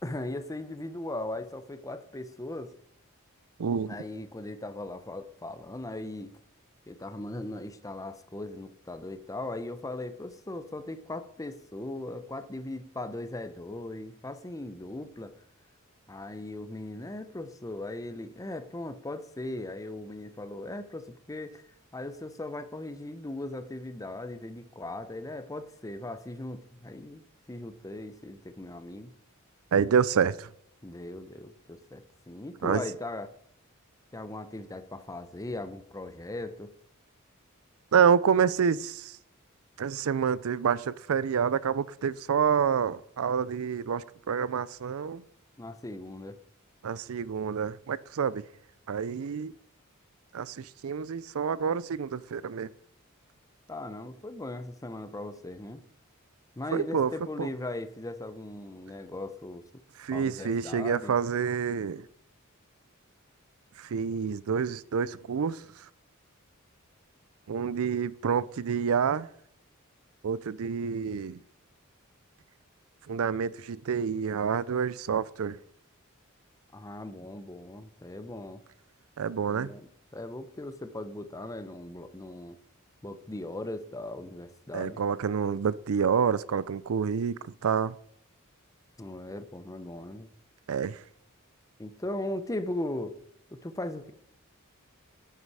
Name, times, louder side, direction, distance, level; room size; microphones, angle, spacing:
voice 1, 0.0-2.7 3.9-6.3 6.9-15.3 16.1-21.6 21.9-27.2 27.5-29.1 30.8-33.3 34.1-36.7 45.6-46.4 53.7-55.8 56.5-59.6 60.1-61.2 76.7-78.6 79.5-82.6 83.0-85.0 89.0-90.3 91.8-93.1 93.5-94.1, left 1 dB, 15° left, 0.7 m, -38 dB
voice 2, 3.6-3.9 29.7-30.5 32.6-32.8 37.9-39.1 39.8-45.2 46.8-48.4 48.9-49.5 50.3-52.7 56.7-57.1 57.4-57.5 60.0-62.1 63.8-65.6 67.5-69.3 70.2-71.4 73.1-75.6 79.2-79.7 84.7-87.9 90.7-91.0, right 7 dB, 80° right, 0.4 m, -28 dB
9.8 x 8.4 x 4.8 m
head